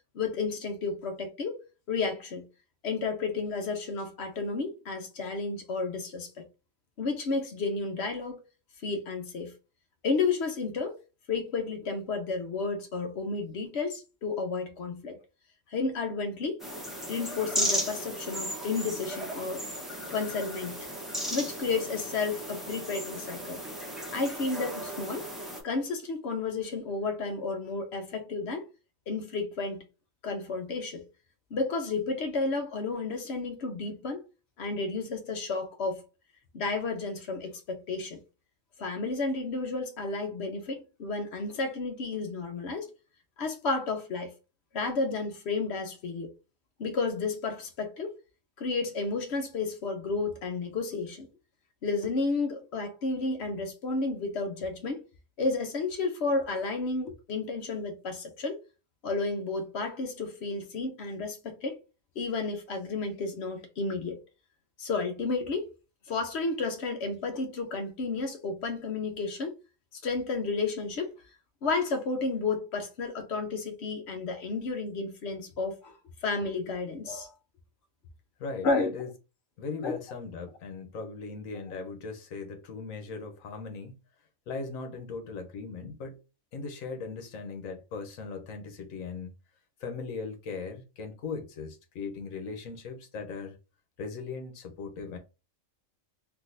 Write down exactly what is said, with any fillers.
with instinctive protective reaction, interpreting assertion of autonomy as challenge or disrespect, which makes genuine dialogue feel unsafe. Individuals, in turn, frequently temper their words or omit details to avoid conflict, inadvertently reinforcing the perception of indecision or concernment, which creates a self-perpetuating cycle. I feel that small, consistent conversation over time are more effective than infrequent confrontation because repeated dialogue allow understanding to deepen and reduces the shock of divergence from expectation. Families and individuals alike benefit when uncertainty is normalized as part of life rather than framed as failure because this perspective creates emotional space for growth and negotiation. Listening actively and responding without judgment is essential for aligning intention with perception, allowing both parties to feel seen and respected even if agreement is not immediate. So ultimately, fostering trust and empathy through continuous open communication strengthen relationship while supporting both personal authenticity and the enduring influence of family guidance. Right, that is very well summed up, and probably in the end, I would just say the true measure of harmony lies not in total agreement, but in the shared understanding that personal authenticity and familial care can coexist, creating relationships that are resilient, supportive, and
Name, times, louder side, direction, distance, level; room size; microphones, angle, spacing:
voice 1, 0.1-1.6 1.9-2.4 2.8-6.4 7.0-8.4 8.8-9.5 10.0-11.0 11.3-15.2 15.7-16.6 17.1-19.6 20.1-20.8 21.3-23.6 24.1-25.3 25.6-28.7 29.1-29.8 30.2-31.0 31.5-34.2 34.6-36.0 36.5-38.2 38.8-42.9 43.4-44.3 44.7-46.3 46.8-48.1 48.6-51.3 51.8-55.0 55.4-58.6 59.0-61.8 62.2-64.2 64.8-65.7 66.1-69.5 70.0-71.1 71.6-76.0 76.2-77.3 78.6-78.9 79.8-80.0, left 3 dB, 60° left, 0.9 m, -32 dB
sound 1, 16.6-25.6, equal, ahead, 0.7 m, -35 dB
voice 2, 78.4-79.1 79.6-83.9 84.5-86.2 86.5-89.3 89.8-93.6 94.0-95.2, left 4 dB, 75° left, 1.2 m, -38 dB
3.6 x 2.5 x 2.5 m
omnidirectional pair, 1.4 m